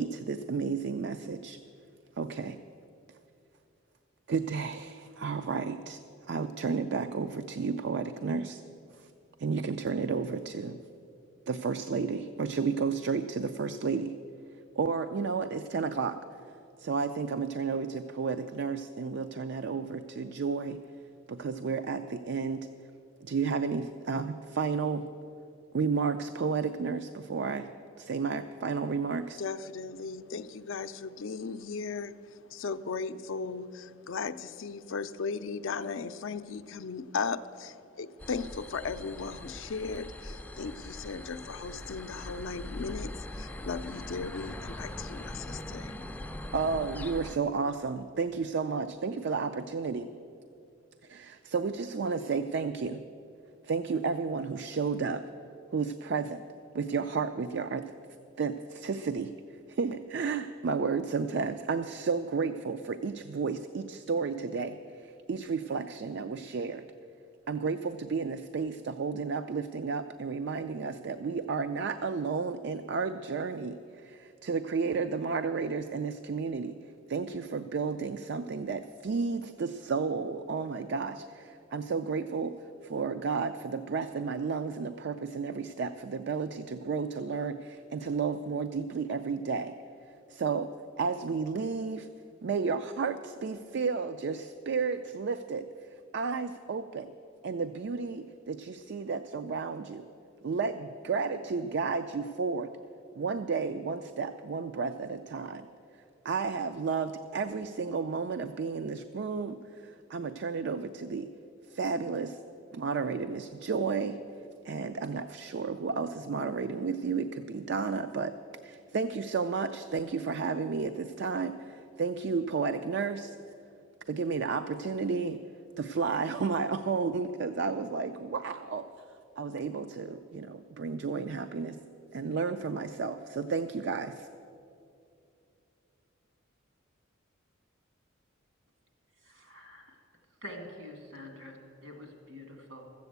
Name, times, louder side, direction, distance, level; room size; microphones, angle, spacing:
voice 1, 0.0-1.6 2.2-2.6 4.3-6.0 6.3-8.6 9.0-9.1 9.4-10.8 11.5-14.1 14.8-16.2 16.8-20.8 21.3-22.7 23.2-25.1 25.7-27.7 28.0-29.4 46.5-50.1 51.0-53.0 53.6-55.2 55.7-56.4 56.7-57.9 58.4-59.3 59.7-66.8 67.5-76.8 77.1-82.6 82.8-89.7 90.3-92.1 92.4-95.7 96.1-97.1 97.4-100.0 100.4-102.7 103.2-105.6 106.2-111.3 111.7-112.4 112.7-114.2 114.6-118.3 118.6-123.4 124.1-125.4 125.8-128.8 129.4-131.8 132.1-134.3, right 5 dB, 55° right, 0.4 m, -32 dB
voice 2, 29.4-46.3, left 5 dB, 70° left, 0.5 m, -37 dB
sound 1, 38.2-47.4, left 1 dB, 10° left, 0.4 m, -41 dB
voice 3, 139.2-140.0 140.4-141.6 141.8-142.9, left 1 dB, 75° right, 2.3 m, -46 dB
13.5 x 8.2 x 8.1 m
head